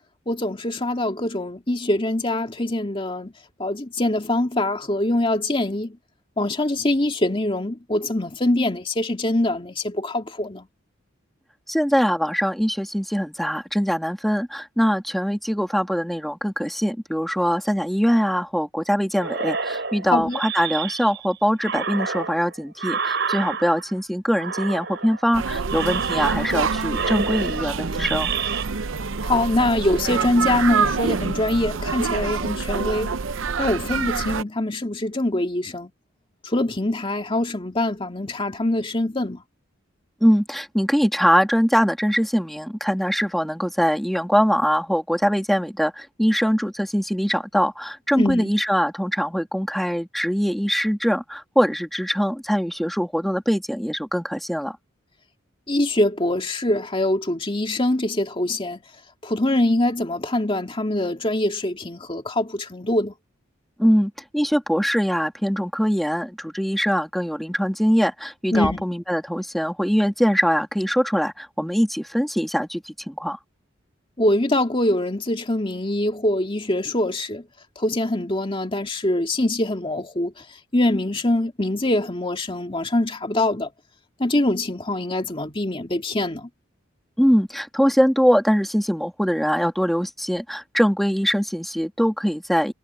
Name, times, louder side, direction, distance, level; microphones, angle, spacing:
voice 1, 0.3-3.3 3.6-6.0 6.4-10.7 20.1-20.4 29.2-33.1 33.6-35.9 36.4-39.4 48.1-48.5 55.7-58.8 59.2-63.1 68.5-68.8 74.2-77.4 77.8-80.3 80.7-83.7 84.2-86.5, left 1 dB, 25° left, 2.5 m, -23 dB
voice 2, 11.7-28.3 40.2-54.8 63.8-73.4 87.2-92.7, equal, ahead, 2.8 m, -22 dB
sound 1, 19.2-21.3 21.6-24.0 24.4-25.3 25.6-26.6 26.9-28.6, right 5 dB, 60° right, 7.1 m, -29 dB
sound 2, 25.3-34.4, right 5 dB, 75° right, 0.7 m, -26 dB
head